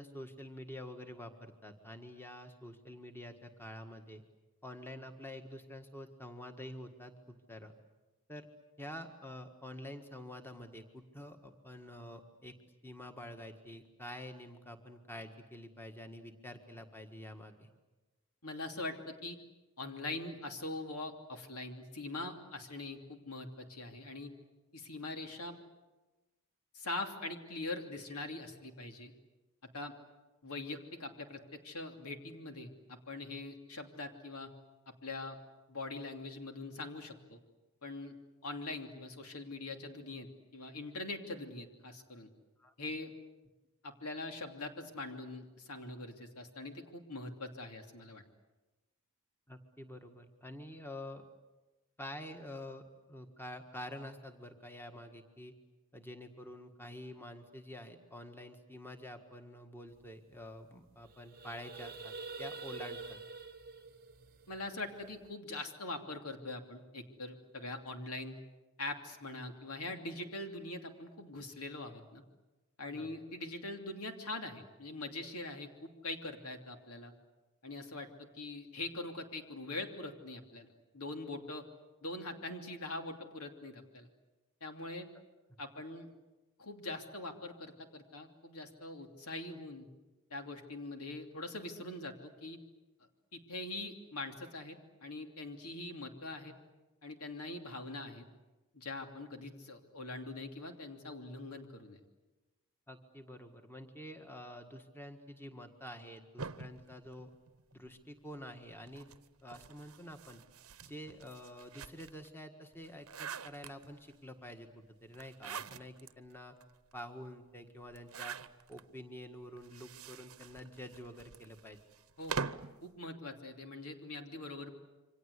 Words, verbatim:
Social media वगैरे वापरतात आणि या सोशल मीडियाच्या काळामध्ये ऑनलाईन आपला एक दुसऱ्यांसोबत संवादही होतात खूप सारा. तर ह्या अ, ऑनलाईन संवादामध्ये कुठं आपण अ, एक सीमा बाळगायची, काय नेमकं आपण काळजी केली पाहिजे आणि विचार केला पाहिजे यामागे? मला असं वाटतं, की ऑनलाईन असो वा ऑफलाईन सीमा असणे खूप महत्त्वाची आहे आणि ती सीमारेषा साफ आणि क्लिअर दिसणारी असली पाहिजे. आता वैयक्तिक आपल्या प्रत्यक्ष भेटींमध्ये आपण हे शब्दात किंवा आपल्या बॉडी लँग्वेजमधून सांगू शकतो. पण ऑनलाईन किंवा सोशल मीडियाच्या दुनियेत किंवा इंटरनेटच्या दुनियेत खास करून हे आपल्याला शब्दातच मांडून सांगणं गरजेचं असतं आणि ते खूप महत्त्वाचं आहे असं मला वाटतं. अगदी बरोबर आणि अ, काय अ, अ, का कारण असतात बरं का यामागे, की जेणेकरून काही माणसे जी आहेत, ऑनलाईन सीमा ज्या आपण बोलतोय अ, आपण पाळायच्या असतात, त्या ओलांडतात. मला असं वाटतं, की खूप जास्त वापर करतोय आपण एकतर सगळ्या ऑनलाईन ॲप्स म्हणा किंवा ह्या डिजिटल दुनियेत आपण खूप घुसलेलो आहोत ना आणि ती डिजिटल दुनिया छान आहे. म्हणजे मजेशीर आहे. खूप काही करता येतं आपल्याला आणि असं वाटतं, की हे करू का ते करू? वेळ पुरत नाही आपल्याला. दोन बोटं दोन हातांची दहा बोटं पुरत नाहीत आपल्याला. त्यामुळे आपण खूप जास्त वापर करता, करता खूप जास्त उत्साही होऊन त्या गोष्टींमध्ये थोडंसं विसरून जातो, की अ, तिथेही माणसंच आहेत आणि त्यांचीही मतं आहेत आणि त्यांनाही भावना आहेत, ज्या आपण कधीच ओलांडू नये किंवा त्यांचं उल्लंघन करू नये. अगदी बरोबर. म्हणजे अ, दुसऱ्यांची जी मतं आहेत, दुसऱ्यांचा जो दृष्टिकोन आहे आणि असं म्हणतो ना आपण, ते अ, दुसरे जसे आहेत तसे एक्सेप्ट करायला आपण शिकलं पाहिजे कुठेतरी, नाही का? असं नाही की त्यांना पाहून ते किंवा त्यांच्या ओपिनियनवरून, लुक्सवरून त्यांना जज वगैरे केलं पाहिजे. हो, हो. खूप महत्वाचं आहे ते. म्हणजे तुम्ही अगदी बरोबर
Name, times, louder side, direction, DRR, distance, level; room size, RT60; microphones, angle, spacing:
voice 1, 0.0-4.2 4.6-7.7 8.3-8.5 8.8-12.5 12.8-17.7 42.6-42.7 49.5-51.2 52.0-52.8 53.1-55.5 55.9-63.2 72.8-73.1 102.9-107.3 107.7-109.1 109.4-110.4 110.8-116.6 116.9-118.4 118.7-121.8, left 1 dB, 10° left, 6 dB, 1.7 m, -48 dB
voice 2, 18.4-19.4 19.8-24.3 24.7-25.6 26.7-29.1 29.7-29.9 30.4-34.5 34.9-35.4 35.7-37.4 37.8-38.1 38.4-40.3 40.5-42.3 42.8-43.1 43.8-48.2 64.5-68.4 68.8-72.2 72.8-77.1 77.6-80.7 80.9-81.6 82.0-84.1 84.6-85.1 85.6-86.1 86.6-89.9 90.3-92.6 93.3-96.5 97.0-98.3 98.7-102.0 122.2-122.4 122.8-124.7, left 2 dB, 90° left, 4 dB, 2.9 m, -43 dB
sound 1, 60.0-60.1 60.3-60.6 60.9-65.3, right 4 dB, 40° right, 0.9 m, -46 dB
unzip leather boots take off and drop on wood floor, 106.4-108.0 108.8-112.3 112.7-114.1 115.1-116.1 116.6-116.7 116.9-117.0 117.9-118.8 119.6-122.8, right 5 dB, 70° right, 0.9 m, -44 dB
28.0 x 25.0 x 8.3 m, 1.1 s
head